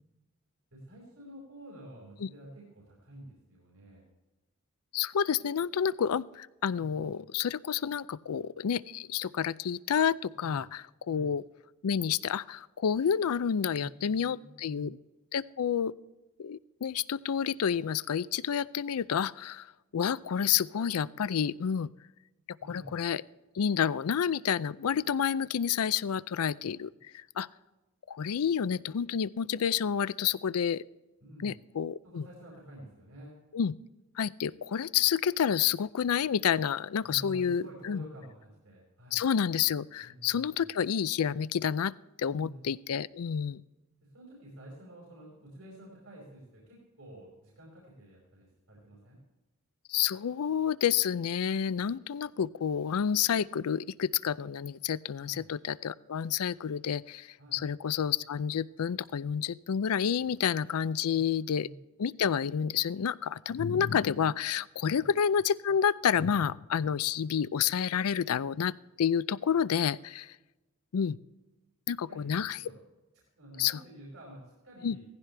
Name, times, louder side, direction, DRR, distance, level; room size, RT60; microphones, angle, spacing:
voice 1, 0.7-4.1 6.7-7.2 10.3-10.7 11.1-11.3 13.7-14.9 22.6-23.0 31.2-31.5 32.0-33.4 37.0-39.2 40.0-40.6 42.2-42.6 44.0-49.2 55.1-55.4 57.4-57.6 61.1-61.8 64.8-65.1 72.1-72.8 73.3-75.1, right 1 dB, 80° right, -3 dB, 5.1 m, -50 dB
voice 2, 4.9-11.4 11.8-15.0 15.3-15.9 16.4-19.7 19.9-21.9 22.7-23.2 23.6-26.9 27.4-27.5 28.1-30.8 31.4-32.2 33.5-33.7 34.2-38.0 39.1-41.9 42.2-43.6 49.9-61.7 62.0-70.4 70.9-71.2 71.9-72.6 73.6-73.8 74.8-75.0, left 8 dB, 80° left, 18 dB, 0.4 m, -29 dB
17.5 x 15.0 x 3.4 m, 1.1 s
head